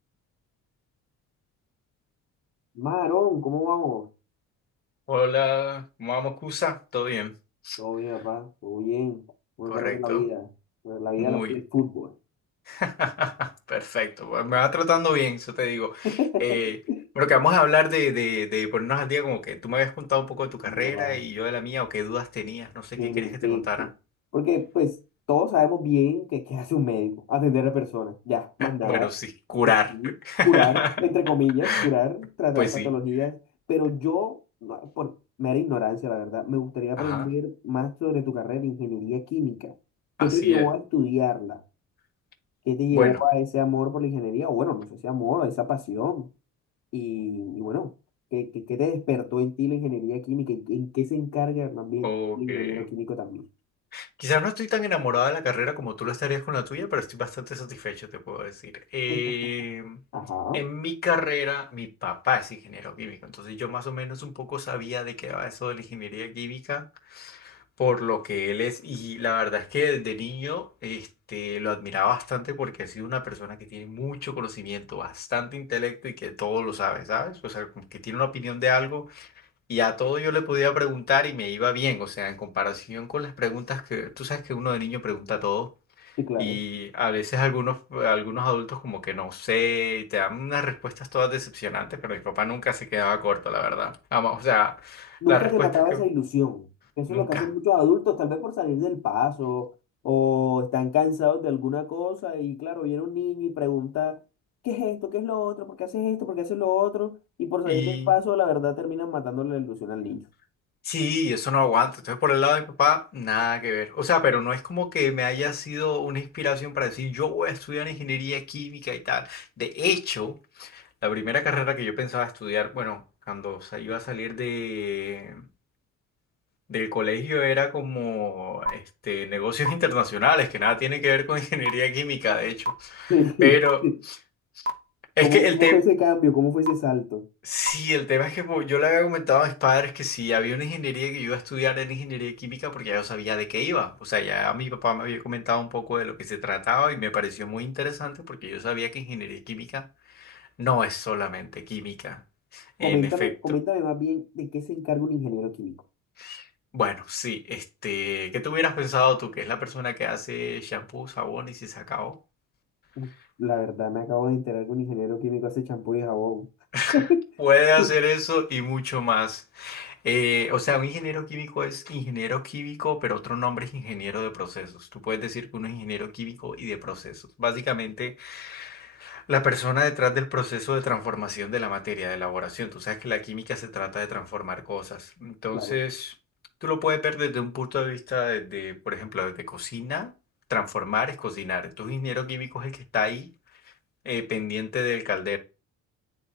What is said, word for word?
Marón, ¿cómo vamos? Hola, ¿cómo vamos, Cusa? ¿Todo bien? Todo bien, papá, todo bien. ¿Cómo te la Correcto. vida? Pues la vida no es el Muy. fútbol. Perfecto. Pues me va tratando bien, eso te digo. Eh, bueno, que vamos a hablar de, de, de ponernos al día, como que tú me habías contado un poco de tu carrera Ah, y yo de la mía, o qué dudas tenías, no sé qué querías sí, que te sí, sí. contara. Porque, pues, todos sabemos bien que qué hace un médico, atender a personas. Ya, más Bueno, nada. sí, Pues curar. sí, curar, entre comillas, curar, tratar Pues sí. patologías. Pero yo, no, por mera ignorancia, la verdad, me gustaría Ajá, aprender más sobre tu carrera de ingeniería química. ¿Qué te así llevó es. a estudiarla? ¿Qué te llevó Bueno, a ese amor por la ingeniería? O bueno, no sé si amor, a esa pasión. Y, y bueno, ¿qué, qué, qué te despertó en ti la ingeniería química? ¿En, en qué se encarga también el ok. ingeniero químico también? Quizás no estoy tan enamorado de la carrera como tú lo estarías con la tuya, pero estoy bastante satisfecho, te puedo decir. Eh, Ajá, en mi carrera, mi papá es ingeniero químico, entonces yo más o menos un poco sabía de qué va eso de la ingeniería química por lo que él es, y la verdad es que desde niño este, lo admiraba bastante porque ha sido una persona que tiene mucho conocimiento, bastante intelecto y que todo lo sabe, ¿sabes? O sea, como que tiene una opinión de algo y a todo yo le podía preguntar y me iba bien, o sea, en comparación con las preguntas que tú sabes que uno de niño pregunta todo sí, claro. y a veces algunos, algunos adultos como que no sé, y te dan unas respuestas todas decepcionantes, pero mi papá nunca se quedaba corto, la verdad. Vamos, o sea, las Nunca te respuestas mataba esa que ilusión. Eso es lo que hacen nunca. muchos adultos, tal vez por salir del paso o están cansados de alguna cosa y claro, viene un niño y pregunta, ¿qué es esto? ¿Qué es lo otro? ¿Por qué haces esto? ¿Por qué haces lo otro? Y por salir del Y paso, la verdad terminan matándole la ilusión al niño. sí, eso no aguanto. Entonces, por el lado de mi papá, nada que ver. O sea, pero no es como que me haya sido una inspiración para decir, yo voy a estudiar ingeniería química y tal. De hecho, la primera carrera que yo pensaba estudiar, bueno, cuando sa- iba a salir de, del colegio era como este, negocios internacionales, que nada tiene que ver con ingeniería química, de hecho. Pero es que ¿Cómo, el cómo fue tema, ese cambio? ¿Cómo fue ese salto? sí, el tema es que pues, yo le había comentado a mis padres que si había una ingeniería que yo iba a estudiar era ingeniería química porque ya yo sabía de qué iba. O sea, ya mi papá me había comentado un poco de lo que se trataba y me pareció muy interesante porque yo sabía que ingeniería química no es solamente química. En Coméntame, efecto. coméntame más bien de qué se encarga un ingeniero químico. Bueno, sí, este, ¿qué te hubieras pensado tú? Que es la persona que hace shampoo, jabón y se sacó. Uf, la verdad, me acabo de enterar que un ingeniero químico hace champú y jabón. Puede hacer eso y mucho más. Eh, o sea, un ingeniero químico es ingeniero químico, pero otro nombre es ingeniero de procesos. Tú puedes decir que uno es ingeniero químico y de procesos. Básicamente, la persona detrás del proceso de transformación de la materia, de elaboración. Tú sabes que la química se trata de transformar cosas. Claro. Entonces, tú lo puedes ver desde un punto de vista de, de, por ejemplo, desde cocina. Transformar es cocinar. Entonces, ingeniero químico es el que está ahí eh, pendiente del caldero.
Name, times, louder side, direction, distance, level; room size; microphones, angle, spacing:
voice 1, 2.8-4.0 7.8-9.2 9.6-10.5 10.8-12.1 16.0-16.6 16.9-17.0 20.6-21.2 23.0-23.9 24.3-24.9 25.3-29.1 30.0-30.1 30.4-33.4 33.7-35.1 35.4-39.7 40.2-41.6 42.7-46.3 46.9-47.9 48.3-52.1 52.4-53.4 59.1-59.3 60.1-60.6 86.2-86.6 95.2-96.7 97.0-99.7 100.0-104.2 104.6-107.1 107.4-110.2 133.1-133.5 133.8-133.9 135.2-137.2 152.8-155.7 163.0-163.1 163.4-166.5 166.9-167.2 167.8-167.9 185.5-185.7, left 9 dB, 60° left, 0.9 m, -25 dB
voice 2, 5.1-7.3 7.6-7.8 9.7-10.2 11.2-11.5 12.7-16.8 17.2-23.9 28.6-29.9 30.2-30.9 31.6-31.9 32.6-32.9 37.0-37.3 40.2-40.7 42.9-43.2 52.0-52.8 53.9-60.0 60.5-66.8 67.1-77.7 78.0-79.3 79.7-85.7 86.0-86.1 86.4-96.0 97.1-97.5 107.7-108.1 110.8-123.0 123.3-125.4 126.7-133.1 133.4-133.8 134.1-134.2 135.2-135.8 137.4-149.8 150.1-152.2 152.5-153.3 156.2-156.4 156.7-162.1 166.7-167.0 167.4-186.1 186.6-190.1 190.5-193.3 194.0-195.4, left 7 dB, 30° left, 1.0 m, -27 dB
sound 1, 128.7-128.8 129.6-129.7 130.6-130.7 131.7-131.8 132.7-132.8 133.7-133.8 134.7-134.8 135.7-135.8 136.7-136.8 137.7-137.8, left 1 dB, 35° right, 0.9 m, -23 dB
9.3 x 3.8 x 2.7 m
cardioid pair, 135°, 30 cm